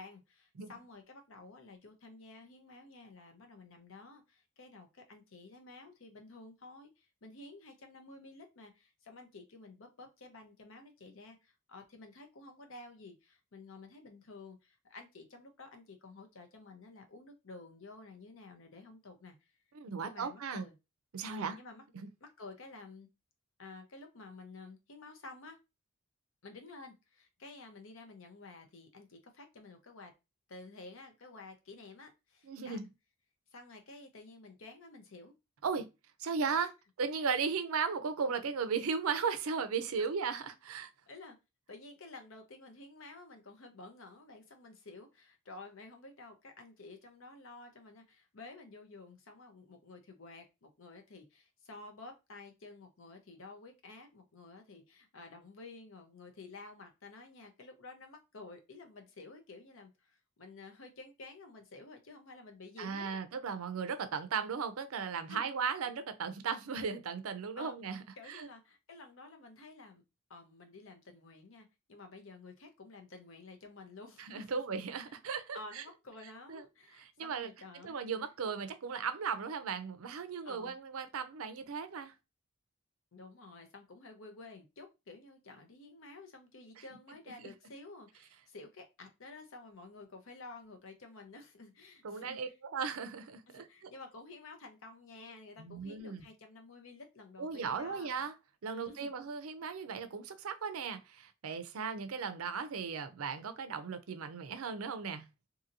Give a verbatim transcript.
Xong rồi cái bắt đầu là vô tham gia hiến máu nha, là bắt đầu mình nằm đó, cái đầu các anh chị lấy máu thì bình thường thôi, mình hiến hai trăm năm mươi mi li lít mà. Xong anh chị kêu mình bóp bóp trái banh cho máu nó chạy ra, ờ, thì mình thấy cũng không có đau gì, mình ngồi mình thấy bình thường. Anh chị trong lúc đó anh chị còn hỗ trợ cho mình á là uống nước đường vô nè, như thế nào nè để không tụt nè. Ừm, quá Nhưng mà tốt mắc ha. cười Sao ừm, vậy? nhưng mà mắc mắc cười cái là, à, cái lúc mà mình, ờ, hiến máu xong á, mình đứng lên, cái, a, mình đi ra mình nhận quà thì anh chị có phát cho mình một cái quà từ thiện á, cái quà kỷ niệm á. Đó, xong rồi cái tự nhiên mình choáng quá mình xỉu. Ôi, sao vậy? Tự nhiên rồi đi hiến máu mà cuối cùng là cái người bị thiếu máu hay sao mà bị xỉu vậy? Ý là tự nhiên cái lần đầu tiên mình hiến máu á, mình còn hơi bỡ ngỡ á bạn, xong mình xỉu. Trời ơi, bạn hông biết đâu, các anh chị ở trong đó lo cho mình ha, bế mình vô giường, xong á một người thì quạt, một người á thì xoa bóp tay chân, một người á thì đo huyết áp, một người á thì, ờ, động viên, rồi một người thì lau mặt. Ta nói nha, cái lúc đó nó mắc cười, ý là mình xỉu cái kiểu như là mình, ờ, hơi choáng choáng xong mình xỉu thôi chứ hông phải là mình bị gì hết. À, tức là mọi người rất là tận tâm, đúng hông? Tức là làm Ừm. thái quá lên rất là tận tâm và tận tình luôn, đúng hông Ờ, nè? kiểu như là, cái lần đó là mình thấy là, ờ, mình đi làm tình nguyện nha, nhưng mà bây giờ người khác cũng làm tình nguyện lại cho mình luôn. Thú vị á. Ờ, nó mắc cười lắm, Nhưng mà xong rồi trời nói chung ơi là vừa mắc cười mà chắc cũng là ấm lòng lắm ha bạn? Bao nhiêu người Ờ. quan quan tâm đến bạn như thế mà. Đúng rồi, xong cũng hơi quê quê một chút, kiểu như, trời, đi hiến máu xong chưa gì trơn mới ra được xíu à, xỉu cái ạch đó đó, xong rồi mọi người còn phải lo ngược lại cho mình á. Cũng đáng yêu quá ha. Nhưng mà cũng hiến máu thành công nha, người ta cũng hiến được Ừm. hai trăm năm mươi mi li lít lần đầu Ôi, tiên giỏi quá đó. vậy! Lần đầu tiên mà hư hiến máu như vậy là cũng xuất sắc quá nè. Vậy sau những cái lần đó thì, ờ, bạn có cái động lực gì mạnh mẽ hơn nữa hông nè?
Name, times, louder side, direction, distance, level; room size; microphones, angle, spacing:
voice 1, 0.0-19.5 20.0-20.7 21.3-21.8 22.2-23.1 23.6-25.6 26.4-30.1 30.5-32.8 33.5-35.3 36.4-36.6 40.0-40.1 41.1-41.4 41.7-63.2 65.3-65.5 67.5-67.8 68.2-70.0 70.3-74.5 75.5-78.0 80.4-80.7 83.1-92.5 93.5-98.1 98.7-99.1, left 3 dB, 70° left, 0.7 m, -52 dB
voice 2, 19.7-20.7 21.1-21.6 32.4-32.9 35.6-35.9 36.2-36.7 37.0-40.9 62.8-68.5 74.2-75.8 76.5-76.6 76.9-77.5 77.8-82.1 87.4-87.5 92.0-93.9 95.6-96.3 97.4-98.3 98.6-105.3, right 5 dB, 85° right, 0.5 m, -36 dB
2.8 x 2.7 x 2.5 m
head